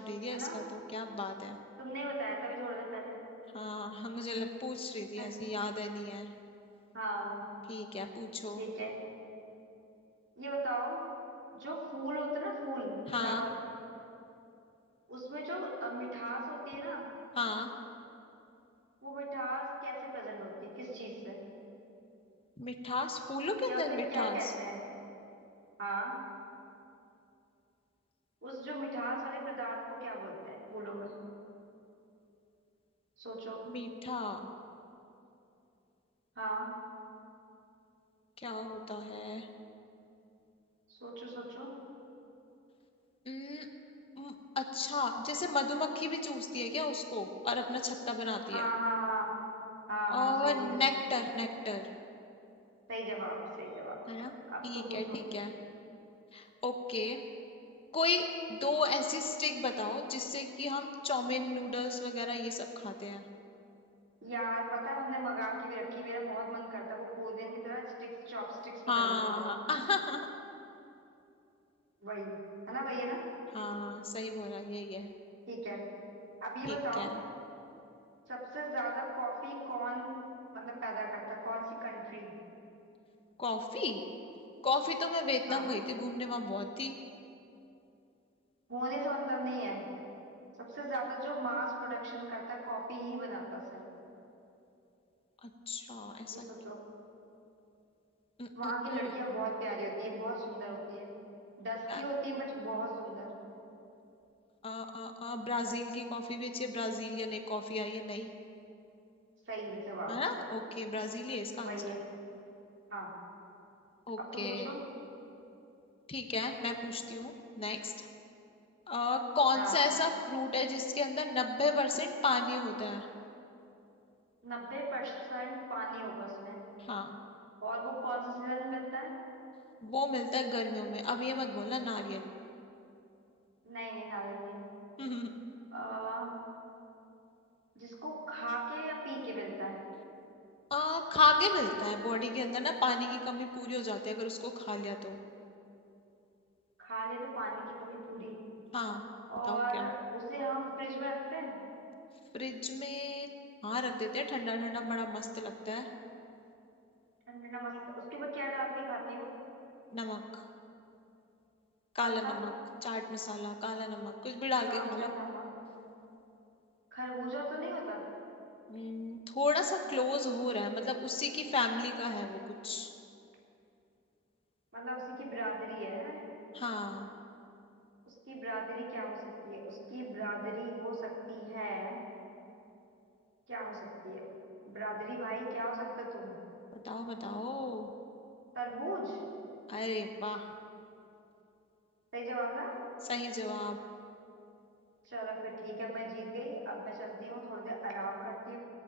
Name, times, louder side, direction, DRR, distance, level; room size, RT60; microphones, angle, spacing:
voice 1, 0.0-1.6 3.5-6.3 7.7-8.6 13.1-13.4 17.4-17.7 22.6-24.5 33.7-34.5 38.4-39.5 43.3-43.7 44.2-48.7 50.1-51.9 54.1-54.3 54.6-55.5 56.3-57.2 57.9-63.2 68.9-70.3 73.5-75.1 76.6-77.2 83.4-84.0 84.6-87.0 95.4-96.5 98.4-99.0 101.9-102.0 104.6-108.3 110.1-112.0 114.1-114.7 116.1-118.1 118.9-123.1 126.8-127.2 129.8-132.3 135.0-135.4 140.7-145.2 148.7-149.0 149.4-149.9 152.3-153.3 153.6-155.9 159.9-160.4 161.9-162.5 162.8-165.1 168.7-172.9 176.5-177.1 186.8-187.9 189.7-190.5 193.1-193.8, left 3 dB, 30° left, 5 dB, 1.0 m, -34 dB
voice 2, 1.8-3.2 5.2-5.4 6.9-7.4 8.6-8.9 10.4-11.0 11.5-13.6 15.1-17.1 19.0-21.4 23.7-24.8 25.8-26.2 28.4-31.2 33.2-33.6 36.3-36.7 40.9-41.8 48.5-49.3 49.9-50.8 52.9-54.0 54.5-55.2 64.2-69.4 72.0-72.4 72.7-73.2 75.5-75.8 76.4-77.2 78.3-80.1 80.5-82.3 85.5-85.6 88.7-89.8 90.7-93.8 96.3-96.8 98.5-101.1 101.6-103.3 109.5-110.2 111.6-112.0 112.9-113.1 114.3-114.8 119.5-119.8 124.4-126.6 127.6-129.1 133.6-134.6 135.7-136.3 137.7-139.8 146.8-148.4 149.3-151.6 157.3-157.8 158.1-159.3 162.0-162.4 164.7-165.5 166.9-168.0 174.7-176.2 178.1-182.0 183.5-183.8 184.0-184.2 184.6-186.4 188.5-189.2 192.1-192.7 195.1-198.6, right 1 dB, 70° right, -3 dB, 3.3 m, -38 dB
19.0 x 8.2 x 8.8 m, 2.8 s
head